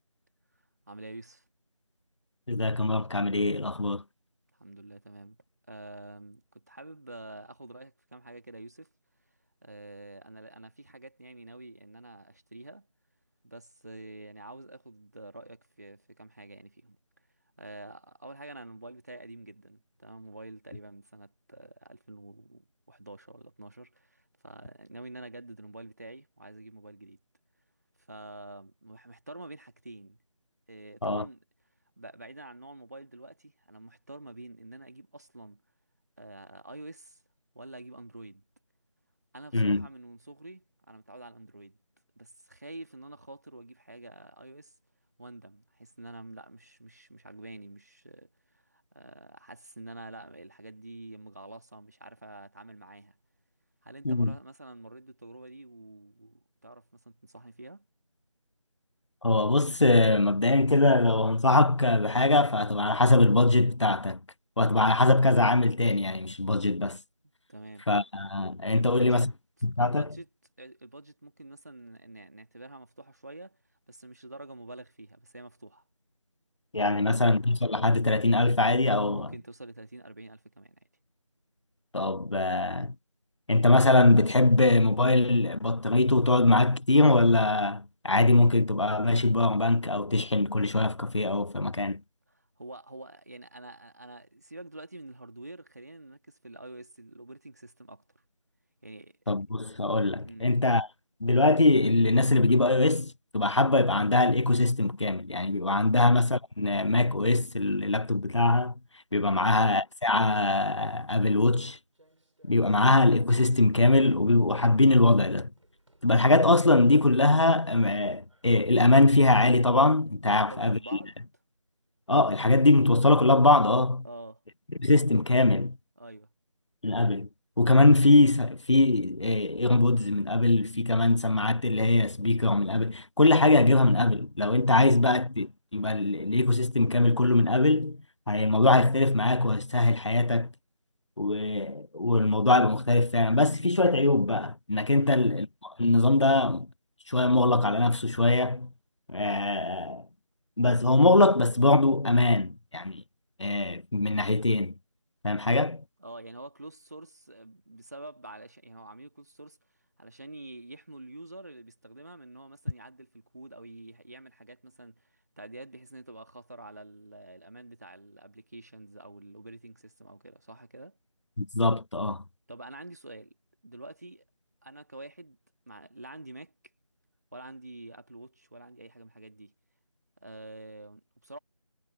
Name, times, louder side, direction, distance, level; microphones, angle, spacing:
voice 1, 0.9-1.4 4.6-5.4 5.7-8.9 9.6-12.9 13.4-17.0 17.6-27.2 28.1-30.2 30.7-31.4 32.0-35.6 36.2-37.2 37.5-38.4 39.3-41.8 42.2-44.7 45.2-53.2 53.8-57.8 67.5-67.9 68.7-69.3 69.8-70.3 70.6-73.6 73.9-75.8 76.9-77.1 79.0-80.8 92.3-98.0 98.8-99.2 100.2-100.5 105.8-106.0 109.3-109.6 120.3-121.2 124.0-124.4 126.0-126.3 145.0-145.2 156.0-159.6 160.0-171.0 172.5-173.4 173.6-174.2 174.6-175.4 175.7-176.5 177.3-179.5 180.2-181.4, right 2 dB, 30° right, 2.0 m, -47 dB
voice 2, 2.5-4.0 31.0-31.2 39.5-39.9 54.0-54.3 59.2-64.2 64.6-67.0 67.9-69.3 69.8-70.1 76.7-79.3 81.9-82.9 83.5-92.0 99.3-100.9 101.2-108.7 109.1-111.8 112.5-115.5 116.0-120.8 122.1-124.0 124.8-125.8 126.8-127.3 127.6-138.0 138.3-140.5 141.2-146.7 147.1-148.7 149.1-150.1 150.6-153.0 153.4-154.7 155.2-155.8 171.4-172.2, left 2 dB, 55° left, 0.8 m, -22 dB
sound 1, 111.5-113.0 113.2-113.6 113.9-114.1 114.5-119.6, right 1 dB, 60° right, 4.5 m, -55 dB
figure-of-eight pair, 175°, 18 cm